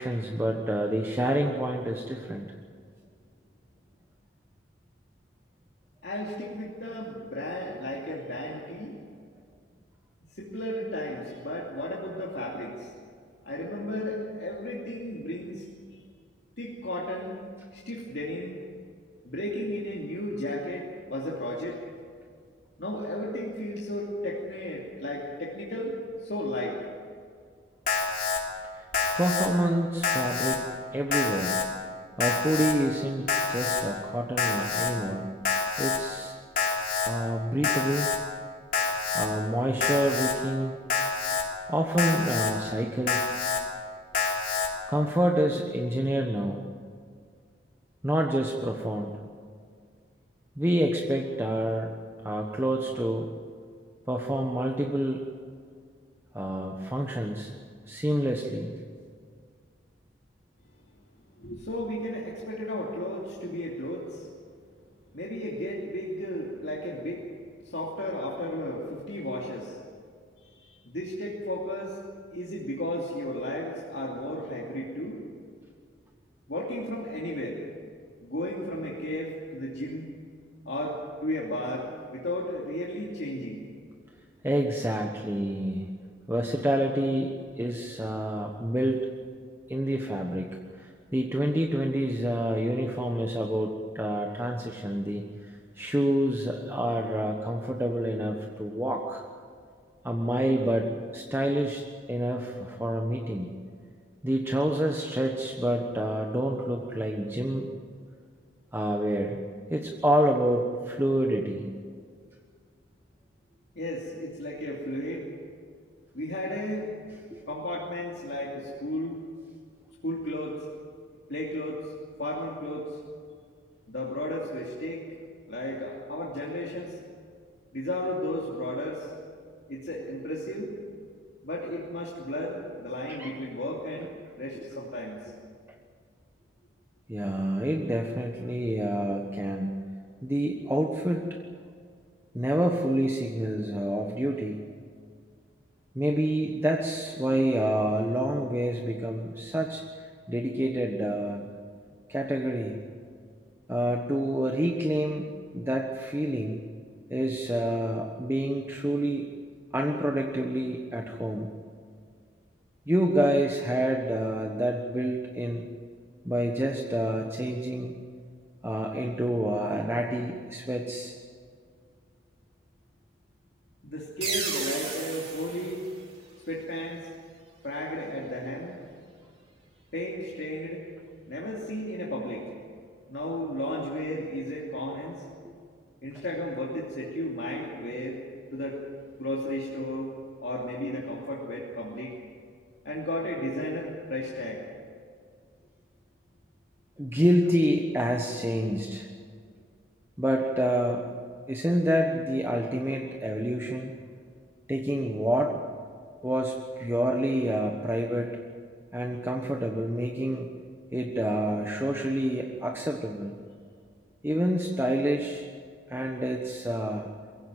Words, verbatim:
but uh, the sharing point is different. I'll stick with the brand like a brand tea. Simpler times, but what about the fabrics? I remember everything brings thick cotton, stiff denim. Breaking in a new jacket was a project. Now everything feels so techni- like technical, so light. Performance fabric everywhere. A hoodie isn't just a cotton anymore. It's uh, breathable, uh, moisture wicking, often uh, cycle. Comfort is engineered now, not just performed. We expect our, our clothes to perform multiple uh, functions seamlessly. So we can expect our clothes to be a clothes. Maybe a get big, uh, like a bit softer after uh, fifty washes. This tech focus, is it because your lives are more hybrid too? Working from anywhere, going from a cave to the gym or to a bar without really changing. Exactly. Versatility is uh, built in the fabric. The twenty twenties uh, uniform is about uh, transition. The shoes are uh, comfortable enough to walk a mile but stylish enough for a meeting. The trousers stretch but uh, don't look like gym uh, wear. It's all about fluidity. Yes, it's like a fluid. We had a compartments like school, school clothes, play clothes, formal clothes. The borders were stick. Like our generations dissolved those borders. It's uh, impressive, but it must blur the line between work and rest sometimes. Yeah, it definitely uh, can. The outfit never fully signals uh, off duty. Maybe that's why uh, long wears become such dedicated uh, category. Uh, to reclaim that feeling is uh, being truly unproductively at home. You guys had uh, that built in by just uh, changing uh, into uh, ratty sweats. The scale like uh, holy sweatpants, fragged at the hem, paint stained, never seen in a public. Now loungewear is a convenience. Instagram worth set you might wear to the grocery store or maybe the comfort wet complete and got a designer price tag. Guilty has changed, but uh, isn't that the ultimate evolution? Taking what was purely uh, private and comfortable, making it uh, socially acceptable, even stylish, and it's uh,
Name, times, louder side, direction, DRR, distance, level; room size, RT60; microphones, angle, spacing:
voice 1, 0.0-2.5 28.8-28.9 29.1-30.6 30.9-31.6 32.2-35.3 35.8-36.3 37.0-38.1 39.1-40.8 41.7-43.3 44.9-46.6 48.0-49.2 50.6-51.9 52.2-53.3 54.1-55.2 56.3-57.5 57.9-58.7 84.4-85.9 86.3-89.0 89.7-90.5 90.8-99.2 100.0-101.8 102.1-103.5 104.2-107.7 108.7-109.4 109.7-111.7 117.3-117.4 133.2-133.3 134.0-134.1 137.1-139.7 140.2-141.2 142.3-144.6 145.9-149.8 150.3-151.4 152.1-152.8 153.7-155.3 155.5-156.6 157.1-159.3 159.7-161.5 162.9-165.7 166.2-167.9 168.6-171.2 185.4-185.5 197.0-199.1 200.2-201.0 201.5-203.9 204.7-205.6 206.2-208.4 208.9-210.5 210.9-213.3 214.2-215.4 215.9-217.1, right 1 dB, 10° right, 1 dB, 1.2 m, -28 dB
voice 2, 6.0-9.0 10.3-12.9 13.4-15.7 16.6-17.3 17.7-18.6 19.2-21.8 22.8-26.8 61.4-64.3 65.1-67.3 67.6-69.8 70.4-72.0 72.3-75.2 76.5-77.6 78.2-80.1 80.6-83.6 113.7-115.3 116.1-116.9 117.5-119.2 120.0-120.7 121.3-121.9 122.2-123.0 123.9-125.0 125.5-127.0 127.7-129.1 129.7-130.7 131.4-134.1 134.4-135.3 173.8-175.9 176.5-177.1 177.6-178.8 179.9-180.8 181.3-182.4 183.1-185.2 186.0-188.2 188.5-188.8 189.2-190.1 190.4-192.1 192.8-194.6, left 1 dB, 65° left, -4 dB, 2.8 m, -34 dB
Alarm, 27.9-28.4 28.9-29.5 30.0-30.6 31.1-31.6 32.2-32.7 33.3-33.8 34.4-34.9 35.4-36.0 36.6-37.1 37.6-38.2 38.7-39.3 39.8-40.3 40.9-41.4 42.0-42.5 43.1-43.6 44.1-44.7, left 5 dB, 45° left, 3.3 m, -27 dB
sound 1, 174.2-176.8, right 4 dB, 35° right, 3.9 m, -34 dB
23.5 x 16.0 x 9.2 m, 2.1 s
head